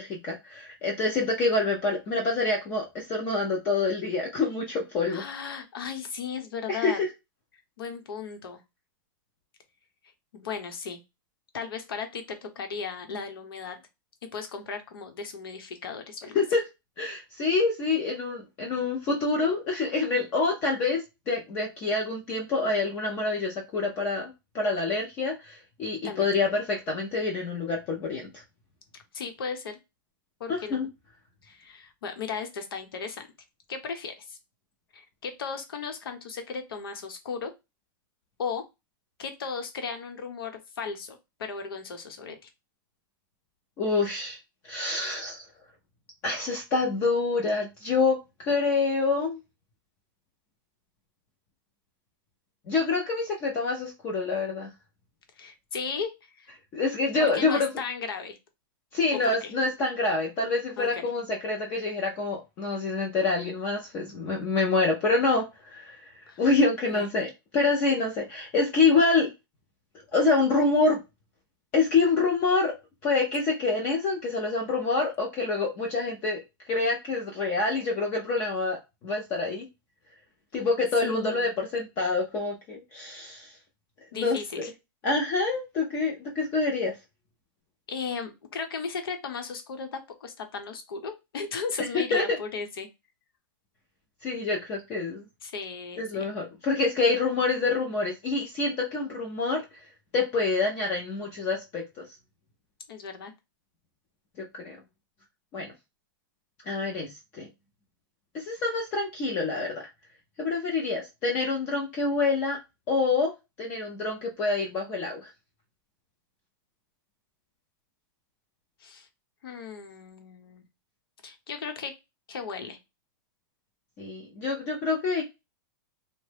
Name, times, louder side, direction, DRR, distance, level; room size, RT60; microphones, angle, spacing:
voice 1, 0.0-5.2 6.7-7.1 16.3-16.6 17.0-28.4 30.5-30.9 43.8-44.4 44.6-45.4 46.2-49.4 52.7-54.7 56.7-57.7 58.9-66.0 66.4-69.3 70.1-71.0 71.7-72.7 73.0-76.4 76.7-79.7 80.5-83.5 84.1-84.6 85.0-86.9 92.1-92.4 94.2-95.2 96.0-99.6 100.1-101.8 104.6-104.8 105.5-105.7 106.7-107.1 107.3-107.5 108.3-109.9 110.4-112.6 112.9-113.3 113.6-115.3 124.0-125.2, left 3 dB, 15° left, 0 dB, 0.3 m, -26 dB
voice 2, 5.1-7.0 7.8-8.6 10.3-11.0 11.5-13.8 14.3-16.4 26.0-26.3 29.1-29.8 30.4-30.8 31.4-33.3 33.7-34.4 34.9-37.5 38.4-38.6 39.2-42.4 55.4-56.5 57.2-58.4 59.1-59.5 60.8-61.0 66.3-66.4 66.8-67.1 81.0-81.5 84.1-84.7 87.9-92.9 95.4-96.3 102.9-103.3 118.8-119.1 119.4-120.6 121.2-121.9 122.3-122.8, left 5 dB, 85° left, 7 dB, 0.8 m, -36 dB
2.9 x 2.1 x 3.2 m, 0.23 s
supercardioid pair, 180°, 12 cm